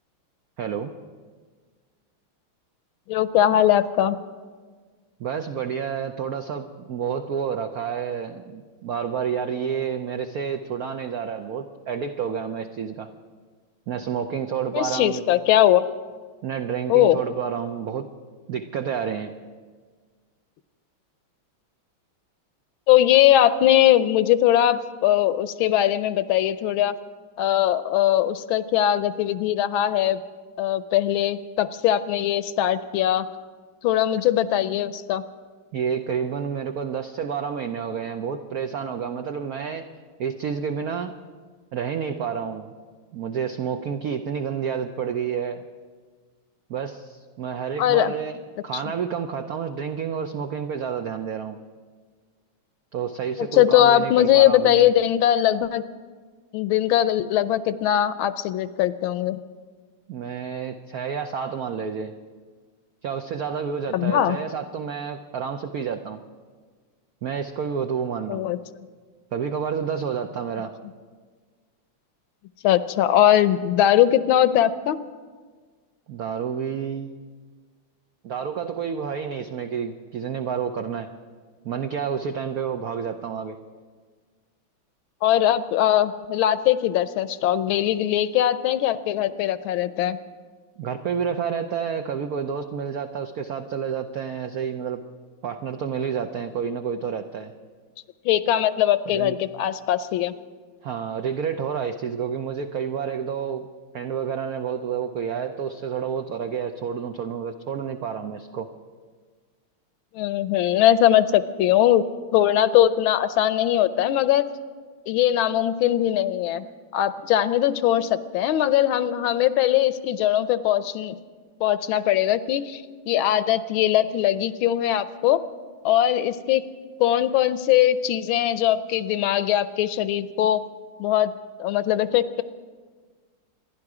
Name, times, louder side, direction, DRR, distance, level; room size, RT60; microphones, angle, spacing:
voice 1, 0.6-0.9 5.2-13.1 13.9-15.2 16.4-18.1 18.5-19.3 35.7-39.9 40.2-41.1 41.7-42.7 43.1-45.7 46.7-48.4 48.6-51.6 52.9-54.9 60.1-62.2 63.0-66.2 67.2-68.5 69.3-70.7 76.1-77.2 78.2-81.1 81.6-83.6 90.8-95.0 95.4-97.5 99.1-99.4 100.8-103.7 103.9-108.7, right 7 dB, 80° right, 7 dB, 0.8 m, -29 dB
voice 2, 3.1-4.2 14.7-15.8 16.9-17.2 22.9-26.9 27.4-30.2 30.6-33.3 33.8-35.2 47.8-48.1 48.7-48.8 53.5-55.8 56.5-59.4 63.9-64.4 68.3-68.6 72.6-75.0 85.2-90.2 98.2-100.3 110.1-112.0 112.3-114.5 115.1-116.6 116.9-121.1 121.6-125.4 125.8-126.6 127.0-130.6 131.0-131.3 131.6-132.4, left 12 dB, 75° left, 13 dB, 1.3 m, -20 dB
26.5 x 11.0 x 4.8 m, 1.5 s
omnidirectional pair, 2.4 m